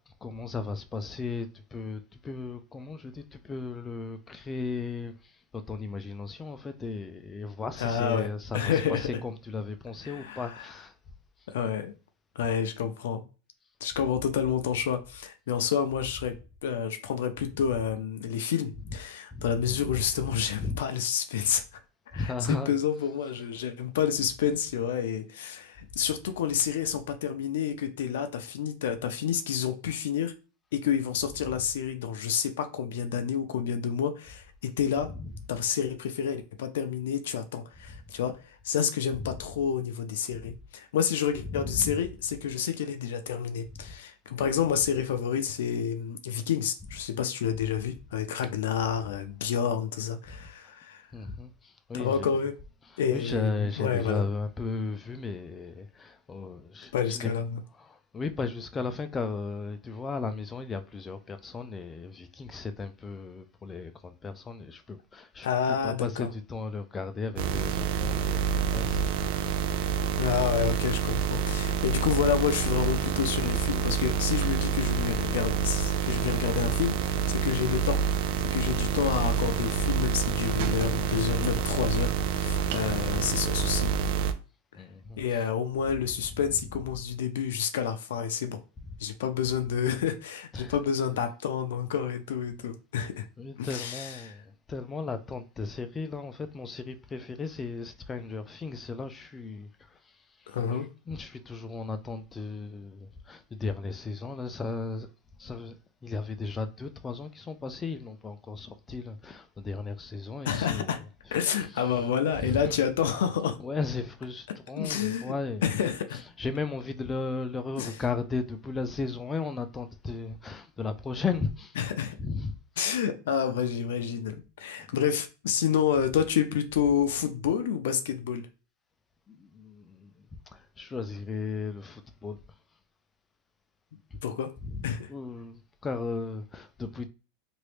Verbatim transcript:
Comment ça va se passer? Tu peux, tu peux, comment je dis, tu peux le créer dans ton imagination en fait et, et voir si Ah ouais. c'est, ça va se passer comme tu l'avais pensé ou pas. Ouais. Ouais, je comprends. Je comprends totalement ton choix. Mais en soi, moi, je serais, euh, je prendrais plutôt euh, les films, dans la mesure où justement, j'aime pas le suspense. C'est pesant pour moi, je j'aime pas le suspense, tu vois, et surtout quand les séries elles sont pas terminées et que t'es là, t'as fini, t'as, t'as fini ce qu'ils ont pu finir et qu'ils vont sortir la série dans je sais pas combien d'années ou combien de mois, et t'es là, ta série préférée elle est pas terminée, tu attends, tu vois. C'est ça ce que j'aime pas trop au niveau des séries. Moi, si je regarde une série, c'est que je sais qu'elle est déjà terminée. Comme par exemple, ma série favorite, c'est euh, Vikings. Je sais pas si tu l'as déjà vu, avec Ragnar, euh, Bjorn, tout ça. Mhm. T'as Oui, pas j'ai, encore vu? oui, Et j'ai j'ai ouais, déjà voilà. un peu vu, mais oh, Pas je, je jusqu'à n'ai, là. oui, pas jusqu'à la fin, car euh, tu vois, à la maison, il y a plusieurs personnes et Vikings, c'est un peu pour les grandes personnes et je peux, je peux pas Ah, passer d'accord. du temps à le regarder avec des enfants ou autre. Ouais, c'est, Ah ouais, ok, je comprends. Et du coup, voilà, moi je suis vraiment plutôt sur les films parce que si je me dis que je vais regarder, que je vais regarder un film, c'est que j'ai le temps. C'est que j'ai du temps à accorder au film, même s'il dure une heure, deux heures, même trois heures. Euh, c'est sans souci. mhm. Et euh, au moins, le suspense, il commence du début jusqu'à la fin et c'est bon. J'ai pas besoin de, j'ai pas besoin d'attendre encore et tout et tout. Oui, tellement, tellement l'attente des séries, là, en fait, mon série préférée, c'est Stranger Things, et là, je suis, Mhm. je suis toujours en attente de, de dernière saison, là, ça, ça, il y avait déjà deux, trois ans qui sont passés, ils n'ont pas encore sorti la, la dernière saison, et c'est, Ah bah voilà, et là tu attends. ouais, c'est frustrant, des fois, et j'ai même envie de le, le regarder depuis la saison un en attente de, de la prochaine. Ah bah j'imagine. Bref, sinon, euh, toi tu es plutôt football ou basketball? Je choisirais le football. Pourquoi? Euh, car euh, depuis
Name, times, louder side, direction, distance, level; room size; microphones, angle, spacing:
voice 1, 0.1-11.0 14.0-14.1 17.4-17.7 18.8-19.0 19.3-20.8 22.1-22.8 23.1-23.4 24.3-24.4 31.3-31.6 35.1-35.5 37.9-38.0 39.1-39.4 40.3-40.5 41.4-42.1 43.7-43.9 46.8-47.0 48.4-48.5 50.3-50.7 51.1-52.4 52.8-57.4 57.7-69.5 83.1-83.8 84.8-85.4 85.8-85.9 86.3-86.9 88.8-88.9 90.5-90.8 93.4-105.1 105.4-112.1 112.4-112.9 113.6-121.8 122.2-122.9 129.3-132.4 134.1-134.2 134.6-137.1, left 4 dB, 20° left, 0.5 m, -36 dB
voice 2, 7.8-8.3 8.5-9.1 10.0-10.4 11.5-11.9 12.4-13.2 13.8-16.3 16.6-21.6 22.1-22.3 22.7-30.3 30.7-35.1 35.5-51.0 51.9-52.6 53.0-53.5 53.8-54.3 56.9-57.6 65.4-66.3 70.2-83.9 85.2-88.6 89.0-93.3 93.6-94.1 100.5-100.9 110.4-111.0 111.3-113.6 114.8-115.3 115.6-116.2 117.8-117.9 121.8-122.2 122.8-128.5 134.2-134.5 134.8-135.1, left 8 dB, 80° left, 0.5 m, -29 dB
sound 1, 67.4-84.3, right 7 dB, 65° right, 0.5 m, -28 dB
3.0 x 2.6 x 3.2 m
supercardioid pair, 135°, 0 cm